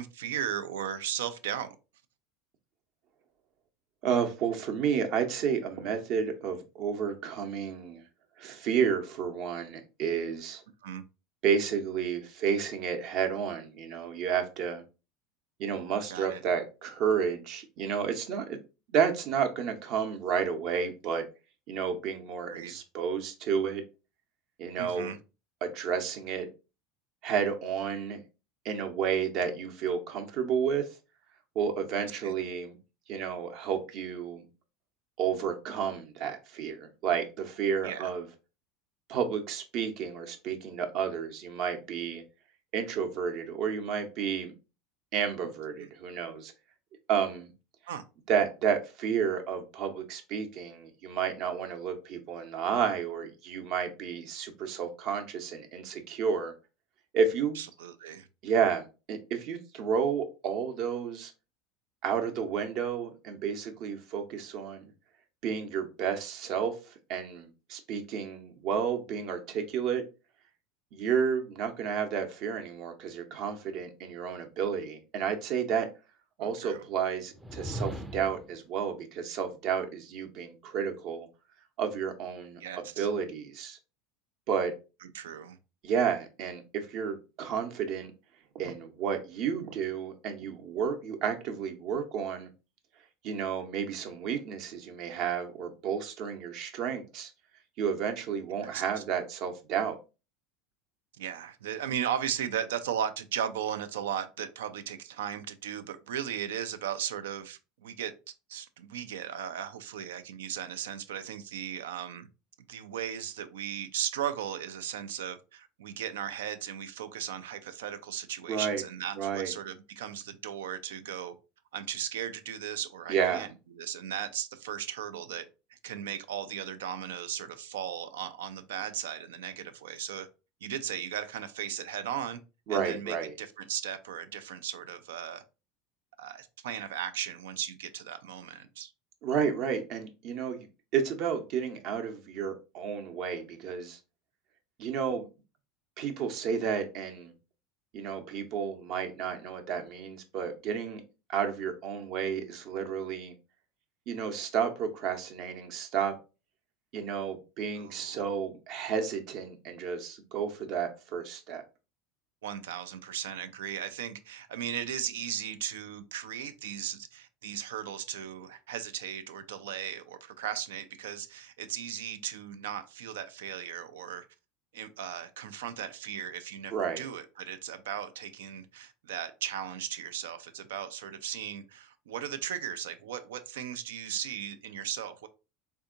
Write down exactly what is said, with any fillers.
fear or self doubt? Uh, well, for me, I'd say a method of overcoming fear, for one, is Mhm. basically facing it head on. You know, you have to, you know, muster Got up it. that courage. You know, it's not, it, that's not going to come right away, but, you know, being more Right. exposed to it, you know, Mhm. addressing it head on in a way that you feel comfortable with will See. eventually, you know, help you overcome that fear. Like the fear Yeah. of public speaking or speaking to others. You might be introverted or you might be Mhm. ambiverted, who knows. Um Huh. that that fear of public speaking, you might not want to look people in the eye or you might be super self-conscious and insecure. If you Absolutely. yeah, i- if you throw all those out of the window and basically focus on being your best self and speaking well, being articulate, you're not going to have that fear anymore because you're confident in your own ability. And I'd say that So also true. applies to self doubt as well, because self doubt is you being critical of your own Yes. abilities. But So true. yeah, and if you're confident in what you do and you work, you actively work on, you know, maybe some weaknesses you may have or bolstering your strengths, you eventually won't have Yes. that self doubt. Yeah, the I mean, obviously that that's a lot to juggle and it's a lot that probably takes time to do, but really it is about sort of we get s- we get uh, uh, hopefully I can use that in a sense, but I think the um the ways that we struggle is a sense of we get in our heads and we focus on hypothetical situations Right, and that's what right. sort of becomes the door to go, I'm too scared to do this or I Yeah, can't do this. And that's the first hurdle that can make all the other dominoes sort of fall on, on the bad side in the negative way. So you did say you gotta kinda face it head on and right, then make a right. different step or a different sort of, uh, uh, plan of action once you get to that moment. Right, right. And, you know, you- it's about getting out of your own way because, you know, people say that and, you know, people might not know what that means, but getting out of your own way is literally, you know, stop procrastinating, stop, you know, being Ooh, so hesitant and just go for that first step. one thousand percent agree. I think I mean, it is easy to create these these hurdles to hesitate or delay or procrastinate because it's easy to not feel that failure or im uh, confront that fear if you never Right. do it, but it's about taking that challenge to yourself. It's about sort of seeing what are the triggers? Like, what what things do you see in yourself?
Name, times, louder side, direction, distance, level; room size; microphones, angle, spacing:
voice 1, 0.0-1.8 10.8-11.0 16.1-16.4 22.5-22.8 24.8-25.2 32.2-32.3 37.8-38.1 45.8-45.9 47.9-48.0 57.6-58.3 76.4-76.8 82.6-83.1 85.0-85.6 98.6-99.0 101.2-108.1 108.5-112.3 112.7-121.4 121.7-123.5 123.7-130.3 130.6-132.4 132.7-135.4 136.2-138.9 157.8-158.3 162.4-174.3 174.7-185.3, right 9 dB, 80° right, 0.4 m, -36 dB
voice 2, 4.0-8.0 8.4-10.6 11.4-14.8 15.6-18.6 18.9-21.2 21.7-23.8 24.6-25.1 25.6-26.5 27.2-28.2 28.6-30.9 31.6-32.8 33.1-34.5 35.2-38.2 39.1-42.2 42.7-44.5 45.1-46.5 47.1-47.5 48.3-56.5 57.1-57.6 58.4-61.3 62.0-64.9 65.4-70.0 70.9-75.9 76.4-81.3 81.8-82.6 83.0-83.8 84.5-84.7 85.8-88.1 88.5-92.5 93.2-97.3 97.8-100.0 118.5-118.8 119.2-119.5 123.1-123.5 132.7-133.3 139.2-140.7 140.9-144.0 144.8-145.3 146.0-147.3 147.9-151.0 151.3-153.3 154.1-156.1 156.9-161.6 176.7-177.0, right 7 dB, 55° right, 0.7 m, -31 dB
sound 1, 77.3-78.5, equal, 10° right, 0.5 m, -37 dB
3.5 x 2.7 x 2.5 m
hypercardioid pair, 85°, 0 cm